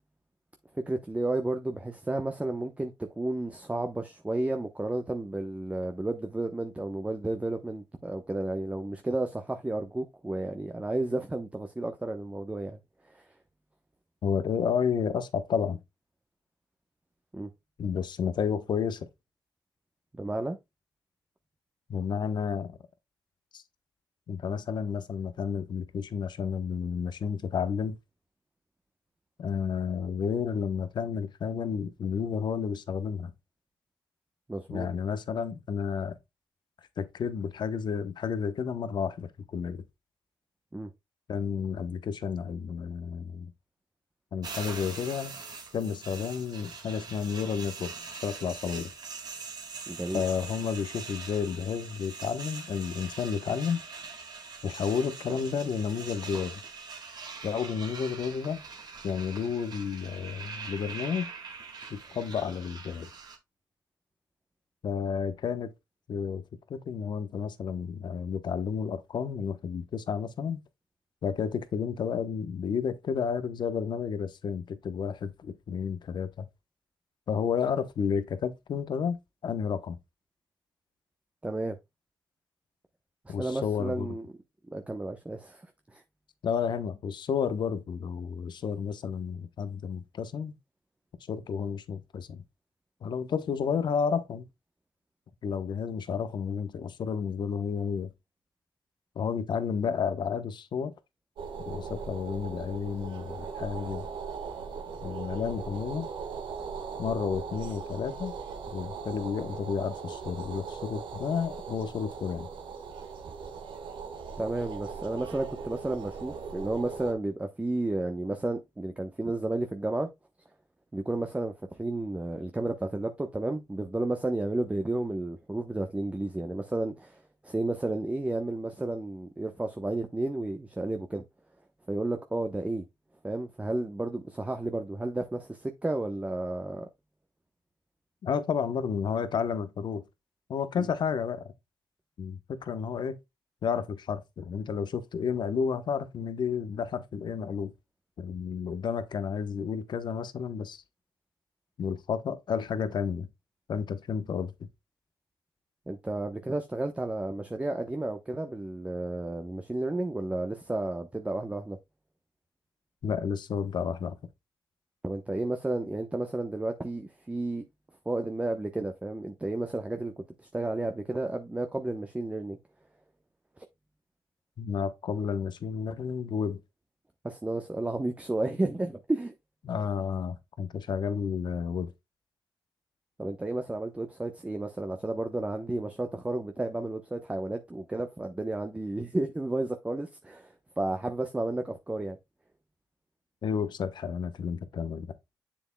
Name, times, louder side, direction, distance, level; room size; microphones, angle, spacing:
voice 1, 0.7-12.8 13.1-13.2 17.3-17.5 20.2-20.6 34.5-34.9 40.7-40.9 49.9-50.2 81.4-81.8 83.3-84.2 84.7-85.6 85.9-86.0 114.4-120.1 120.9-131.2 131.9-132.8 133.2-136.9 140.8-140.9 155.9-161.8 165.0-167.6 168.1-170.1 170.5-172.6 177.2-179.3 183.2-192.2, right 2 dB, 15° right, 0.9 m, -32 dB
voice 2, 14.2-15.8 17.8-19.1 21.9-22.8 23.5-23.6 24.3-28.0 29.4-33.3 34.7-36.2 37.0-39.8 41.3-43.5 44.3-45.3 45.7-47.9 48.2-48.9 50.1-53.8 54.6-56.6 57.4-58.6 59.0-61.3 61.9-63.1 64.8-65.7 66.1-66.4 66.7-70.6 71.2-76.5 77.3-79.2 79.4-80.0 83.3-84.1 86.4-90.5 91.3-92.4 93.0-94.4 95.4-98.1 99.2-100.9 101.7-104.0 105.0-106.1 107.0-108.3 108.7-112.5 138.2-140.0 140.5-141.5 142.2-143.2 143.6-147.7 148.2-150.8 151.8-153.3 153.7-154.5 163.0-164.1 174.6-176.6 179.6-181.9 193.4-195.1, left 6 dB, 65° left, 0.9 m, -31 dB
sound 1, 44.4-63.4, right 5 dB, 55° right, 2.0 m, -43 dB
sound 2, 101.4-117.1, right 5 dB, 75° right, 1.5 m, -39 dB
7.2 x 7.1 x 2.2 m
supercardioid pair, 55°, 8 cm